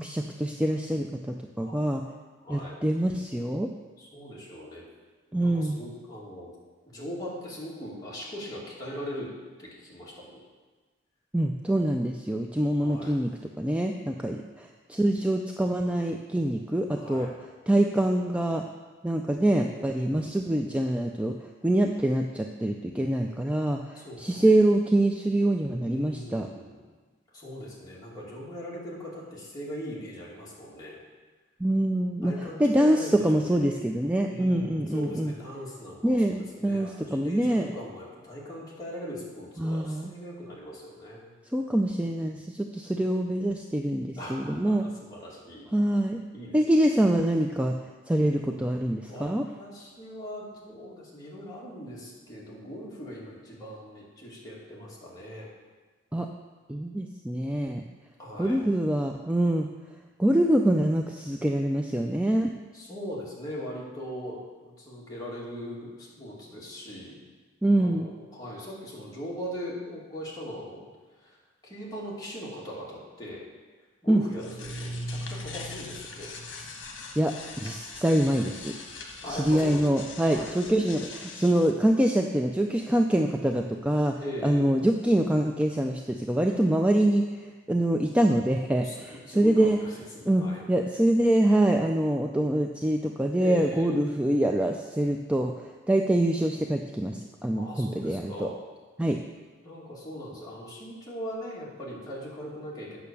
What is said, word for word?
釈としていらっしゃる方とかがやってますよ。うなんかその、ん。あの、乗馬ってすごく足腰が鍛えられるって聞きましたもん。うん、そうなんですよ。内ももの筋はい。肉とかね、なんか通常使わない筋肉、あとはい。体幹がなんかね、やっぱりまっすぐじゃないとぐにゃってなっちゃってるといけないから、そうです姿勢をね。気にするようにはなりまうした。ん。そうですね。なんか乗馬やられてる方って姿勢がいいイメージありますもんね。うん、ま、体で、ダンス幹鍛えるとかもそうですけどね。うんうんうんうん、そうですね。うん。ダンスなんかもそうでねえ、ダすね。あとンスとかも自転車とかね、もやっぱ体幹鍛えられるスポーツは姿勢ああ、が良くなりますよね。そうかもしれないです。ちょっとそれを目指してるんですけれども、素晴らしい。はい。え、いいですね。ヒデさんは何かされることはあるんですか？私はそうですね、いろいろあるんですけど、ゴルフが今一番熱中してやってますかね。あ、いいですね。ゴルはい。フは、うん、ゴルフも長く続けられますよね。そうですね、割と続けられるスポーツですし、うん。あの、はい、さっきその乗馬でお伺いしたのは、あの、競馬の騎手の方々って、ゴルフやっうん。てるとめちゃくちゃ飛ばすんですって。いや、実際うまいです。あ、や知っぱそうなんですか。り合いの、はい、はい。調教師の、その関係者っていうのは、調教師関係の方だとか、あええ、の、ジョッキーの関係者の人たちが割と周りに、あの、いたので、す、すごい確それで、率ですね。うん、はい。いや、それで、はい、あの、お友達とかで、ゴルええ、フやらせると、大体優勝して帰ってきます。あの、あ、コンペでそうですか。やると。はい。なんかそうなんですよ。あの身長はね、やっぱり体重軽くなきゃいけ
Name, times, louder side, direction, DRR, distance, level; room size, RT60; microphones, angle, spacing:
voice 1, 0.0-2.0 2.5-3.7 5.3-5.8 11.3-13.3 13.6-17.3 17.7-18.7 19.0-26.5 31.6-32.3 32.6-35.3 36.0-37.7 39.6-40.1 41.5-44.9 45.7-46.2 46.5-47.7 48.1-49.4 56.1-56.3 56.7-57.8 58.4-59.7 60.2-62.5 67.6-68.1 74.1-74.2 77.2-78.8 79.3-84.2 84.4-89.8 90.3-98.5 99.0-99.2, right 1 dB, 5° right, 3 dB, 0.4 m, -25 dB
voice 2, 2.4-2.8 4.0-4.9 5.3-6.5 6.9-9.3 9.6-10.4 12.8-13.2 16.9-17.3 19.9-20.4 24.0-24.6 25.8-26.8 27.3-31.0 32.2-33.6 34.3-41.3 44.2-45.7 46.3-46.6 49.1-55.5 58.2-58.6 62.7-64.4 64.6-67.2 67.8-70.9 71.2-71.4 71.6-73.4 74.0-76.3 79.2-80.0 80.3-80.6 84.2-84.7 88.8-90.6 93.4-93.9 97.5-98.6 99.6-103.0, equal, 20° left, -6 dB, 2.4 m, -40 dB
sound 1, 74.2-81.7, left 2 dB, 70° left, 1.3 m, -40 dB
8.6 x 6.1 x 6.9 m, 1.4 s
head